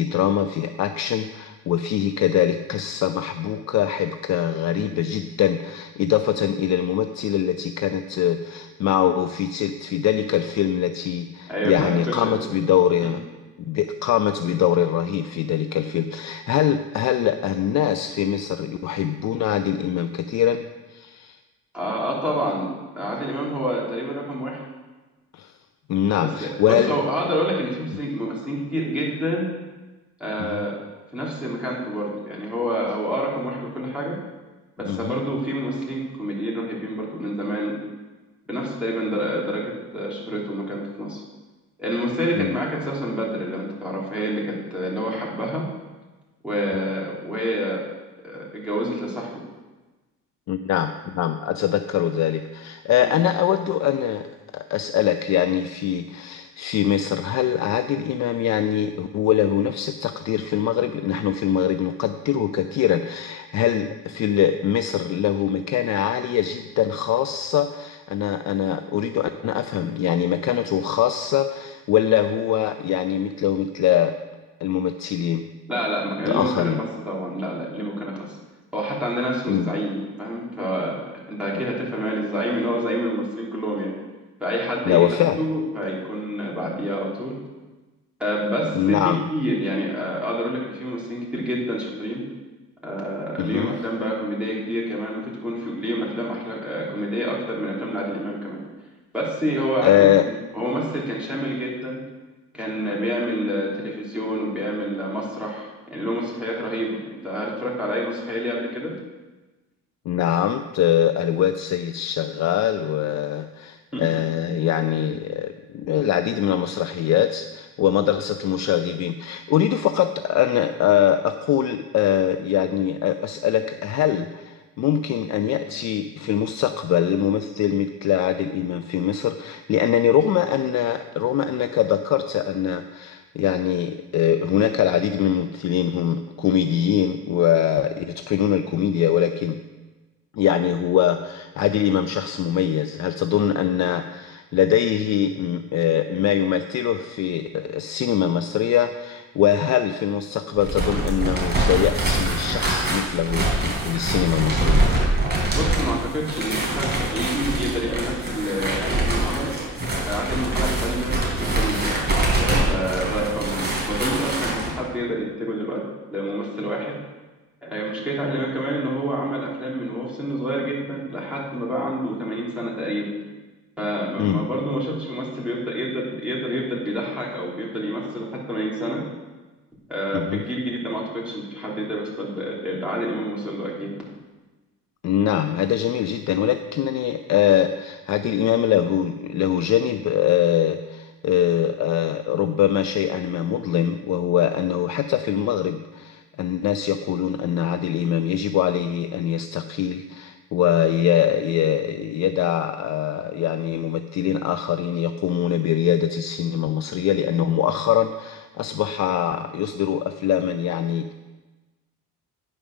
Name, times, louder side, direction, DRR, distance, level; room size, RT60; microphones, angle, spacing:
voice 1, 0.0-13.2 13.7-20.6 20.9-21.4 25.3-25.5 25.9-26.9 30.4-30.6 34.8-35.2 42.3-42.6 50.5-54.3 54.5-74.1 74.6-75.5 76.3-76.8 79.5-79.8 84.9-85.5 88.7-89.3 93.4-93.8 99.8-100.3 110.1-139.6 140.3-154.9 174.2-174.4 180.1-180.4 185.0-211.1, left 11 dB, 60° left, 9 dB, 0.5 m, -22 dB
voice 2, 11.5-12.4 21.7-22.7 23.0-24.6 26.2-29.5 30.2-30.7 31.1-34.1 34.8-37.8 38.5-41.2 41.8-45.6 46.4-47.8 48.2-49.3 53.0-53.1 75.7-78.3 78.7-83.9 84.4-85.1 85.4-87.4 88.2-92.3 92.8-98.6 99.1-102.0 102.5-108.9 113.9-114.2 155.5-159.5 160.0-162.0 162.4-165.8 166.1-166.9 167.6-173.1 173.8-179.0 179.9-183.9, equal, 5° right, -5 dB, 3.2 m, -27 dB
sound 1, 150.5-164.7, right 1 dB, 35° right, 3.5 m, -24 dB
10.0 x 5.4 x 6.1 m, 1.2 s
cardioid pair, 90°, 30 cm